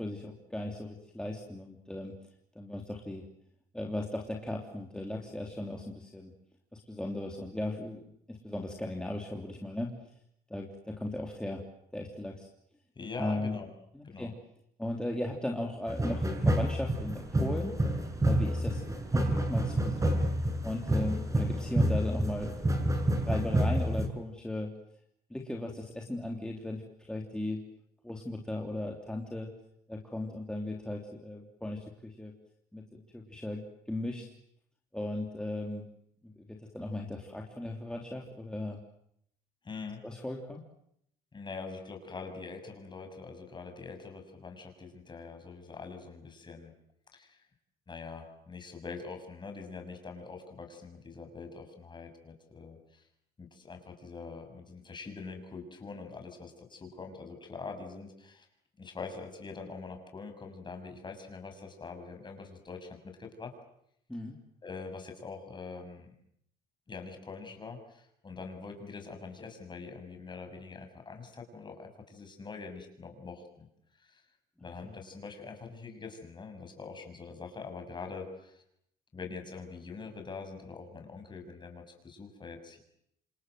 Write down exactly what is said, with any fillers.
muss ich auch gar nicht so richtig leisten. Und ähm, dann war es doch die, äh, war es doch der Karpfen. Und äh, Lachs ja ist schon auch so ein bisschen was Besonderes. Und ja, insbesondere skandinavisch vermute ich mal, ne? Da, da kommt er oft her, der echte Lachs. Ja, ähm, genau. Okay. genau. Und äh, ihr habt dann auch äh, noch Verwandtschaft in Polen. Äh, wie ist das? Mal zu und äh, da gibt es hier und da dann auch mal Reibereien oder komische Blicke, was das Essen angeht, wenn vielleicht die Großmutter oder Tante äh, kommt und dann wird halt äh, polnische Küche mit türkischer gemischt. Und ähm, wird das dann auch mal hinterfragt von der Verwandtschaft oder Hm. ist was vorgekommen? Naja, also ich glaube gerade die älteren Leute, also gerade die ältere Verwandtschaft, die sind ja, ja sowieso alle so ein bisschen, naja, nicht so weltoffen, ne? Die sind ja nicht damit aufgewachsen, mit dieser Weltoffenheit, mit, äh, mit einfach dieser, mit diesen verschiedenen Kulturen und alles, was dazu kommt. Also klar, die sind, ich weiß, als wir dann auch mal nach Polen gekommen sind, da haben wir, ich weiß nicht mehr, was das war, aber wir haben irgendwas aus Deutschland mitgebracht, Mhm. äh, was jetzt auch ähm, ja nicht polnisch war. Und dann wollten die das einfach nicht essen, weil die irgendwie mehr oder weniger einfach Angst hatten oder auch einfach dieses Neue nicht mo mochten. Und dann haben die das zum Beispiel einfach nicht gegessen, ne? Und das war auch schon so eine Sache. Aber gerade wenn jetzt irgendwie Jüngere da sind oder auch mein Onkel, wenn der mal zu Besuch war jetzt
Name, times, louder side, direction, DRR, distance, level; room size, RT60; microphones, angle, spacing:
voice 1, 0.0-2.1 2.5-3.2 3.7-6.3 6.7-9.9 10.5-11.6 11.9-12.5 13.1-13.5 13.9-14.3 14.8-17.7 18.2-20.2 20.6-22.6 23.1-24.7 25.3-27.6 28.0-29.5 29.9-32.3 32.7-33.6 33.9-34.3 34.9-35.8 36.2-38.8 40.0-40.6 64.1-64.3 74.8-74.9, left 1 dB, 5° left, 0 dB, 3.2 m, -37 dB
voice 2, 13.0-13.7 14.0-14.3 39.6-40.0 41.3-46.7 47.1-47.4 47.9-53.1 53.4-58.5 58.8-63.5 64.6-66.1 66.9-73.7 74.0-74.2 74.6-78.6 79.1-82.8, left 4 dB, 25° left, 4 dB, 6.9 m, -44 dB
sound 1, 15.9-24.1, right 1 dB, 20° right, 5.7 m, -28 dB
28.5 x 26.5 x 7.9 m, 0.74 s
cardioid pair, 110°, 17 cm